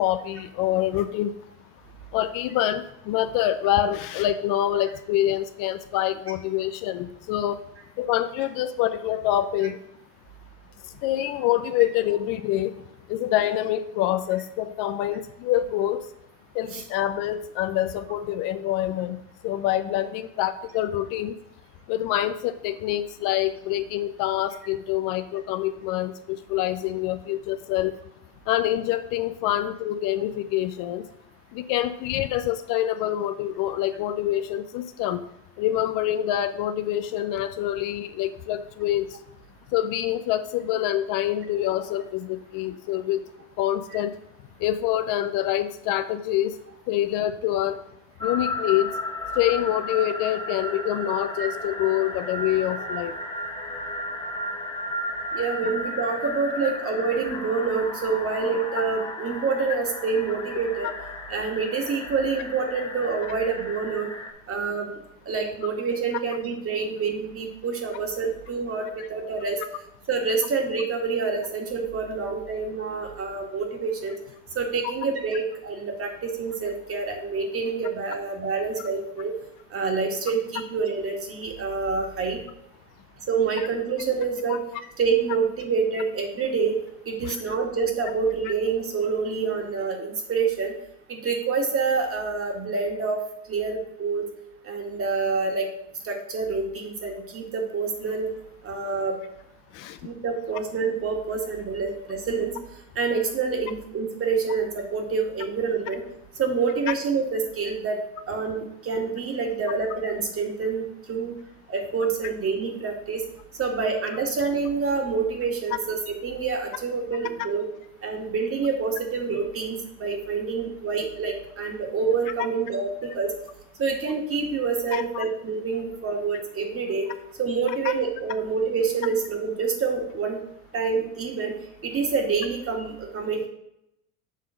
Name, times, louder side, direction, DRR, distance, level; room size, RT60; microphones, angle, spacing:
voice 1, 0.0-1.3 2.1-7.6 8.0-9.8 11.0-12.8 13.1-16.0 16.5-19.2 19.4-21.3 21.9-27.9 28.5-31.0 31.5-35.2 35.6-39.1 39.7-43.2 43.6-44.1 44.6-46.5 46.9-47.8 48.2-48.9 49.4-53.1 87.2-87.4 99.7-100.0 106.9-107.0 124.9-125.2 127.8-127.9, left 12 dB, 55° left, 12 dB, 0.6 m, -26 dB
sound 1, 48.2-64.3, left 1 dB, 10° left, 1.2 m, -34 dB
voice 2, 55.3-60.9 61.3-64.1 64.5-65.0 65.3-69.6 70.1-74.1 74.6-79.3 79.7-82.4 83.3-84.6 85.0-86.8 87.1-90.7 91.1-93.2 93.5-94.2 94.6-95.7 96.0-98.3 98.6-99.2 100.0-102.6 103.0-106.0 106.4-108.0 108.3-111.3 111.7-113.2 113.6-117.7 118.0-123.3 123.8-127.1 127.4-130.4 130.7-131.5 131.8-133.5, right 5 dB, 35° right, 2 dB, 1.9 m, -27 dB
7.3 x 3.7 x 6.4 m, 0.79 s
hypercardioid pair, 90°, 40 cm